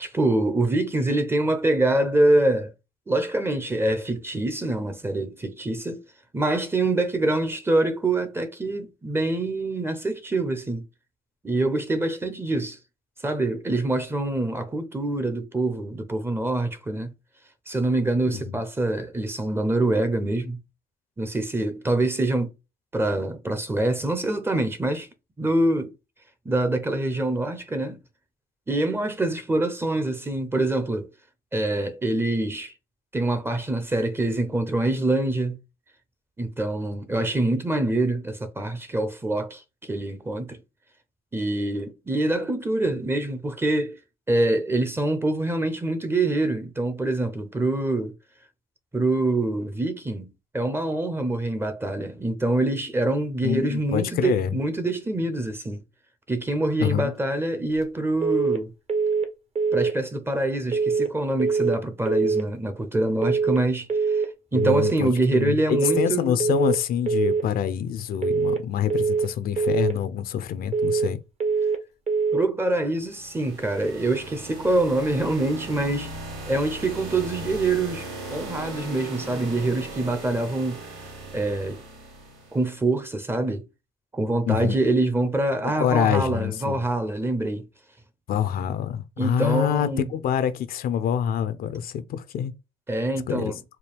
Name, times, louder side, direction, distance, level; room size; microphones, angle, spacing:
voice 1, 0.0-2.7 3.1-6.0 6.3-10.8 11.4-12.8 13.2-17.1 17.7-20.6 21.2-22.5 22.9-25.1 25.4-25.9 26.4-28.0 28.7-31.1 31.5-32.7 33.1-35.6 36.4-40.6 41.3-44.0 44.3-48.1 48.9-55.8 56.3-58.7 59.7-64.3 64.5-66.4 72.3-76.1 76.5-81.1 81.3-81.8 82.5-83.6 84.1-87.7 89.2-90.1 92.9-93.6, right 2 dB, 15° right, 0.7 m, -25 dB
voice 2, 18.3-18.6 53.4-54.5 56.8-57.1 64.5-71.2 84.5-84.8 85.6-86.9 88.3-92.5 93.3-93.5, left 9 dB, 60° left, 0.5 m, -26 dB
sound 1, 58.2-58.6 58.9-59.3 59.6-60.0 60.7-61.1 61.4-61.8 62.1-62.5 63.2-63.6 63.9-64.3 64.6-65.0 65.7-66.1 66.4-66.8 67.1-67.5 68.2-68.6 68.9-69.3 69.6-70.0 70.7-71.1 71.4-71.8 72.1-72.5, right 5 dB, 40° right, 0.9 m, -23 dB
sound 2, 72.9-82.7, right 2 dB, 90° right, 1.6 m, -38 dB
4.5 x 2.2 x 3.3 m
cardioid pair, 110°, 17 cm